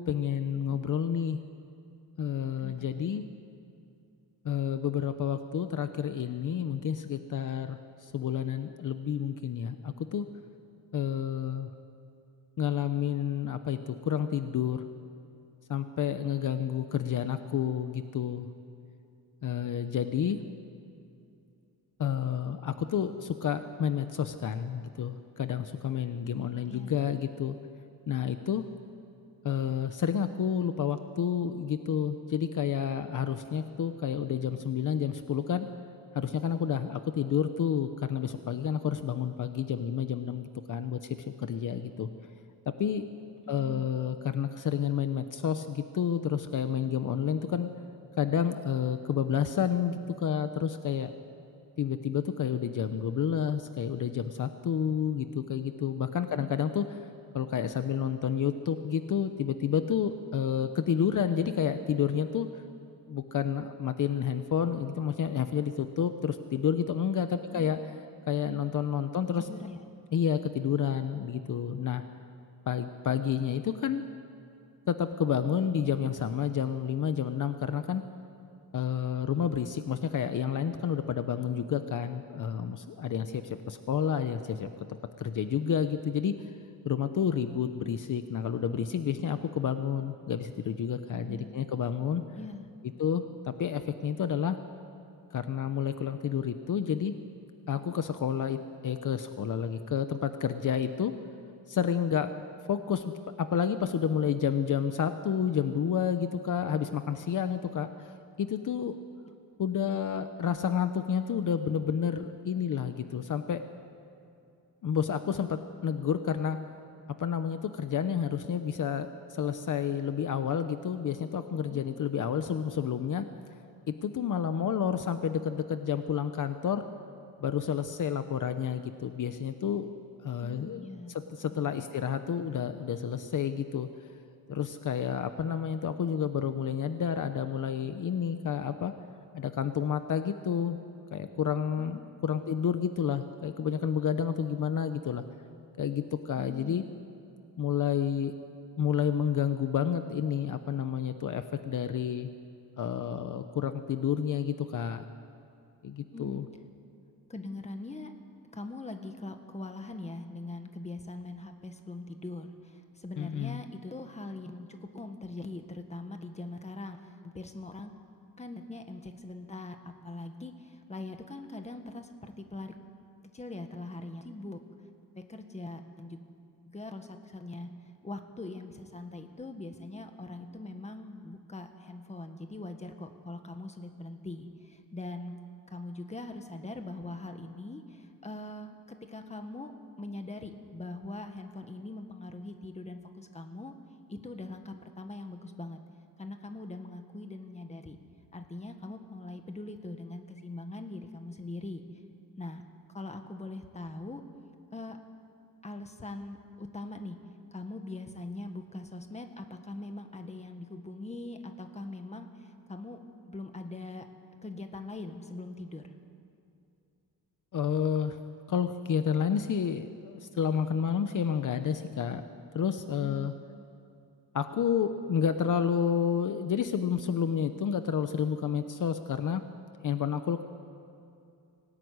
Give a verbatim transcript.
pengen ngobrol nih. Uh, jadi uh, beberapa waktu terakhir ini mungkin sekitar sebulanan lebih mungkin ya. Aku tuh uh, ngalamin apa itu kurang tidur sampai ngeganggu kerjaan aku gitu. Uh, jadi uh, aku tuh suka main medsos kan gitu. Kadang suka main game online juga gitu. Nah itu Uh, sering aku lupa waktu gitu. Jadi kayak harusnya tuh kayak udah jam sembilan, jam sepuluh kan harusnya kan aku udah aku tidur tuh, karena besok pagi kan aku harus bangun pagi jam lima, jam enam gitu kan buat siap-siap kerja gitu. Tapi uh, karena keseringan main medsos gitu, terus kayak main game online tuh kan kadang uh, kebablasan gitu Kak. Terus kayak tiba-tiba tuh kayak udah jam dua belas, kayak udah jam satu gitu kayak gitu. Bahkan kadang-kadang tuh kalau kayak sambil nonton YouTube gitu tiba-tiba tuh uh, ketiduran. Jadi kayak tidurnya tuh bukan matiin handphone gitu, maksudnya handphonenya ditutup terus tidur gitu, enggak, tapi kayak kayak nonton-nonton terus iya ketiduran gitu. Nah pag- paginya itu kan tetap kebangun di jam yang sama, jam lima, jam enam, karena kan uh, rumah berisik, maksudnya kayak yang lain tuh kan udah pada bangun juga kan, uh, ada yang siap-siap ke sekolah, ada yang siap-siap ke tempat kerja juga gitu. Jadi rumah tuh ribut, berisik. Nah kalau udah berisik biasanya aku kebangun, gak bisa tidur juga kan, jadinya kebangun yeah. Itu tapi efeknya itu adalah karena mulai kurang tidur itu, jadi aku ke sekolah eh ke sekolah lagi ke tempat kerja itu sering gak fokus, apalagi pas udah mulai jam-jam satu, jam dua gitu Kak, habis makan siang itu Kak, itu tuh udah rasa ngantuknya tuh udah bener-bener inilah gitu. Sampai bos aku sempat negur karena apa namanya tuh kerjaan yang harusnya bisa selesai lebih awal gitu. Biasanya tuh aku ngerjain itu lebih awal sebelum-sebelumnya. Itu tuh malah molor sampai deket-deket jam pulang kantor baru selesai laporannya gitu. Biasanya tuh uh, setelah istirahat tuh udah udah selesai gitu. Terus kayak apa namanya tuh aku juga baru mulai nyadar ada mulai ini kayak apa ada kantung mata gitu, kayak kurang kurang tidur gitulah, kayak kebanyakan begadang atau gimana gitulah, kayak gitu Kak. Jadi mulai mulai mengganggu banget ini apa namanya tuh efek dari uh, kurang tidurnya gitu Kak, kayak gitu. Kedengarannya kamu lagi kewalahan ya dengan kebiasaan main H P sebelum tidur. Sebenarnya mm-hmm. itu tuh hal yang cukup umum terjadi, terutama di zaman sekarang. Hampir semua orang kan netnya em-cek sebentar, apalagi layar itu kan kadang terasa seperti pelari kecil ya setelah harinya sibuk, bekerja, dan juga kalau satu-satunya waktu yang bisa santai itu biasanya orang itu memang buka handphone. Jadi wajar kok kalau kamu sulit berhenti, dan kamu juga harus sadar bahwa hal ini uh, ketika kamu menyadari bahwa handphone ini mempengaruhi tidur dan fokus kamu, itu udah langkah pertama yang bagus banget, karena kamu udah mengakui dan menyadari. Artinya kamu mulai peduli tuh dengan keseimbangan diri kamu sendiri. Nah, kalau aku boleh tahu, uh, alasan utama nih, kamu biasanya buka sosmed, apakah memang ada yang dihubungi ataukah memang kamu belum ada kegiatan lain sebelum tidur? Uh, kalau kegiatan lain sih setelah makan malam sih emang nggak ada sih Kak. Terus uh, aku nggak terlalu, jadi sebelum sebelumnya itu nggak terlalu sering buka medsos karena handphone aku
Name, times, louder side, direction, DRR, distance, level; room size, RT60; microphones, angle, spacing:
voice 1, 0.0-1.4 2.2-3.2 4.4-10.3 10.9-11.7 12.6-14.9 15.7-18.5 19.4-20.4 22.0-27.6 28.1-28.6 29.4-35.7 36.1-42.1 42.8-43.0 43.5-47.7 48.2-51.1 51.8-56.8 57.3-62.5 63.1-67.8 68.3-69.5 70.1-72.0 72.7-74.1 74.9-78.0 78.7-84.7 85.2-86.3 86.8-92.2 93.0-94.6 95.3-97.1 97.7-98.6 98.8-101.1 101.7-103.1 103.4-108.1 108.4-109.0 109.6-113.6 114.8-116.6 117.2-123.3 124.0-126.8 127.4-129.9 130.2-133.9 134.5-138.9 139.3-140.8 141.1-145.2 145.8-146.8 147.6-148.3 148.8-152.3 152.8-155.0 155.8-156.5 163.2-163.6 217.5-218.2 218.5-222.2 222.5-223.3 224.3-229.4 229.8-230.4, left 8 dB, 55° left, 9 dB, 0.9 m, -30 dB
voice 2, 2.6-3.1 20.0-20.3 26.7-27.0 43.5-43.9 56.4-56.5 67.5-67.8 69.4-69.9 91.3-91.6 92.4-92.7 109.3-109.4 121.7-121.9 130.4-131.1 131.4-131.7 141.8-142.1 146.4-146.8 156.1-156.4 157.3-158.1 158.5-167.0 167.2-167.9 168.4-172.8 173.3-174.6 175.1-176.2 176.7-177.7 178.0-185.3 185.7-189.7 190.0-193.7 194.1-195.8 196.2-198.0 198.3-201.8 202.4-202.6 202.9-204.2 204.7-205.0 205.6-207.2 207.5-213.0 213.3-214.1 214.4-215.9 223.0-223.3, left 2 dB, 20° left, 6 dB, 1.6 m, -42 dB
24.0 x 18.5 x 9.7 m, 2.6 s
wide cardioid pair, 160°, 37 cm